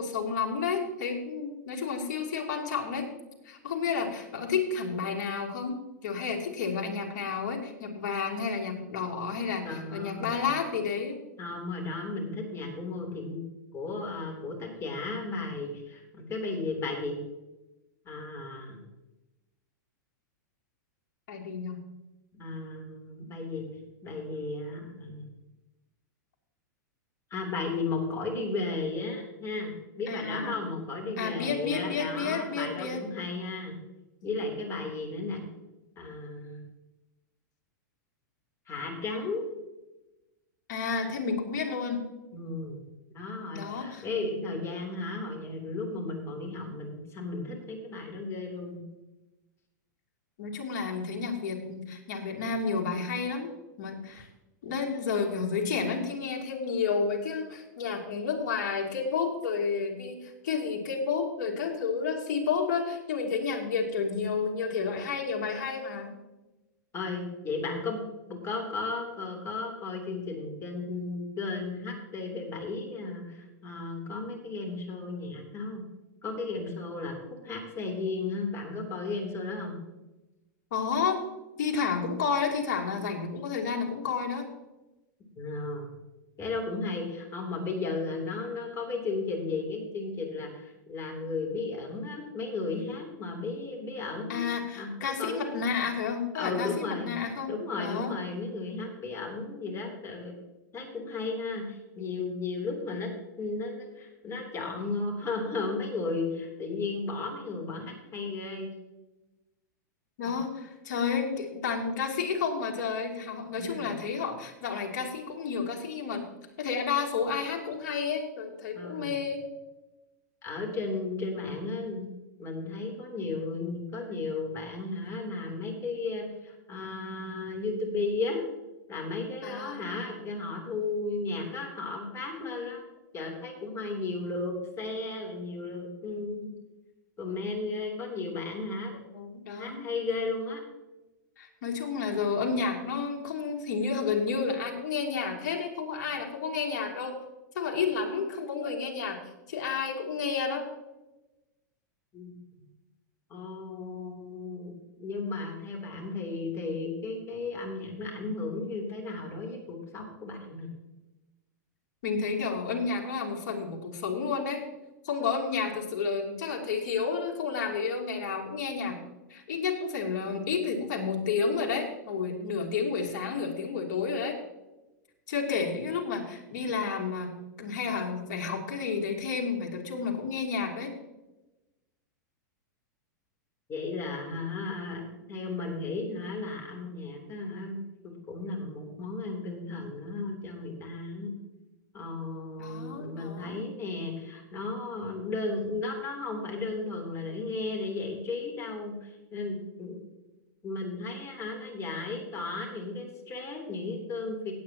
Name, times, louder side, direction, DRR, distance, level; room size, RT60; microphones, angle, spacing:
voice 1, 0.0-3.1 3.4-11.2 21.3-21.8 30.1-30.5 31.2-33.0 40.7-42.0 43.5-44.0 50.4-53.5 53.8-54.3 54.6-66.1 80.7-81.2 81.6-84.4 94.3-98.1 110.2-116.2 116.6-119.4 129.4-129.8 138.9-139.8 141.4-147.2 147.5-149.2 149.5-150.6 162.0-164.6 165.0-169.0 169.3-174.4 175.3-177.3 177.6-180.9 192.6-193.7, left 5 dB, 65° left, 1 dB, 2.8 m, -31 dB
voice 2, 9.6-10.5 11.4-13.4 13.7-17.2 18.0-18.8 22.3-23.8 24.0-25.3 27.3-33.8 34.2-35.4 36.0-36.6 38.7-39.5 42.3-42.8 43.1-48.8 66.9-75.8 76.2-77.2 77.4-79.8 85.4-86.0 86.4-94.4 94.8-95.6 96.3-97.1 97.4-100.3 100.7-103.1 103.4-108.7 110.2-110.3 113.6-114.0 118.7-119.1 120.4-122.1 122.4-128.4 128.9-132.8 133.1-136.5 137.2-138.9 139.5-140.6 152.1-152.4 153.3-160.7 183.7-187.8 188.0-191.3 191.9-200.0 200.6-204.5, left 3 dB, 25° left, 1 dB, 3.2 m, -34 dB
18.0 x 8.5 x 2.9 m, 1.0 s
hypercardioid pair, 115°, 10 cm